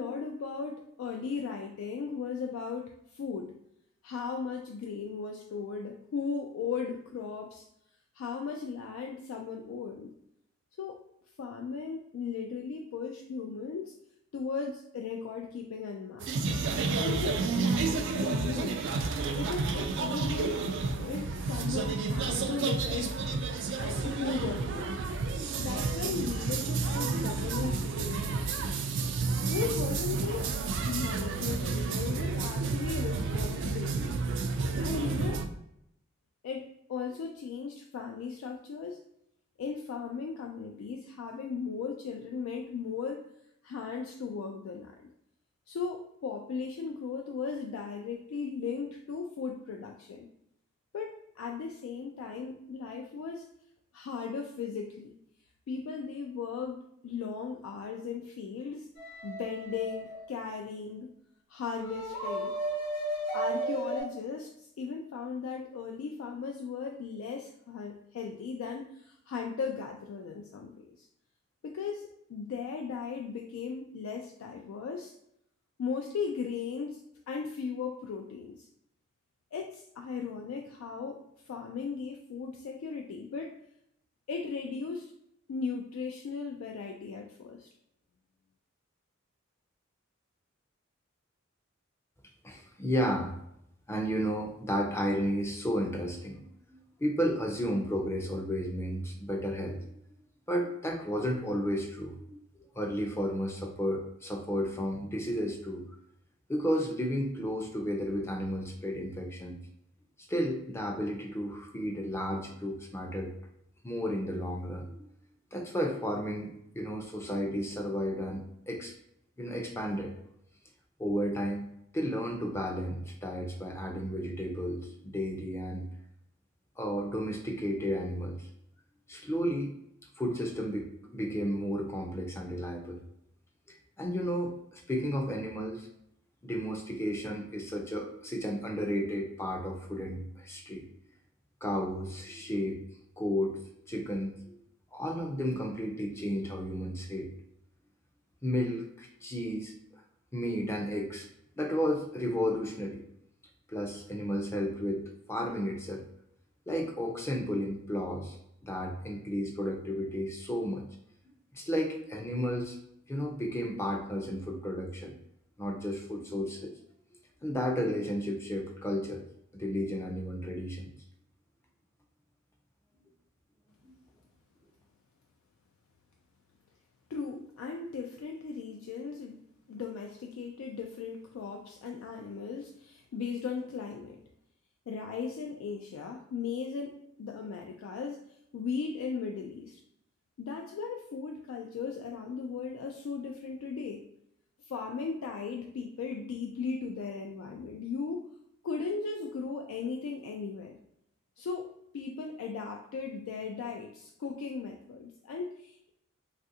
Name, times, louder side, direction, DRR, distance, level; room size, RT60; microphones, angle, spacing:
voice 1, 0.0-3.5 4.0-7.7 8.1-10.1 10.8-11.0 11.4-13.9 14.3-16.3 17.0-18.9 19.4-23.2 23.8-25.0 25.6-28.5 29.5-30.6 30.8-34.2 34.8-35.4 36.4-39.0 39.6-43.2 43.6-45.1 45.7-50.3 50.9-53.4 53.9-55.1 55.7-58.9 59.2-61.1 61.5-62.6 63.3-71.1 71.6-75.1 75.8-77.0 77.3-78.7 79.5-83.5 84.3-85.1 85.5-87.7 177.1-184.2 184.9-188.2 188.5-189.8 190.4-194.1 194.7-198.2 198.6-200.8 201.4-201.7 201.9-205.9, left 5 dB, 80° left, 2 dB, 0.3 m, -37 dB
sound 1, 16.2-35.5, right 4 dB, 60° right, 0.3 m, -31 dB
sound 2, 59.0-60.4 61.8-64.0, right 1 dB, 60° left, 0.9 m, -34 dB
voice 2, 92.4-93.3 93.9-96.4 96.7-99.9 100.5-102.4 102.8-105.8 106.5-109.6 110.3-113.3 113.8-115.1 115.5-118.9 119.4-120.1 121.0-121.6 121.9-125.8 126.8-128.5 129.1-129.7 130.2-133.0 134.0-135.9 136.4-140.9 141.6-142.8 143.2-143.6 143.9-144.6 144.9-147.3 148.4-149.7 150.3-151.3 151.6-153.0 153.7-156.1 156.7-158.4 158.6-160.8 161.5-162.8 163.1-165.2 165.6-166.7 167.4-169.2 169.5-170.9, equal, 15° left, 2 dB, 0.4 m, -33 dB
3.2 x 2.4 x 2.7 m, 0.76 s
head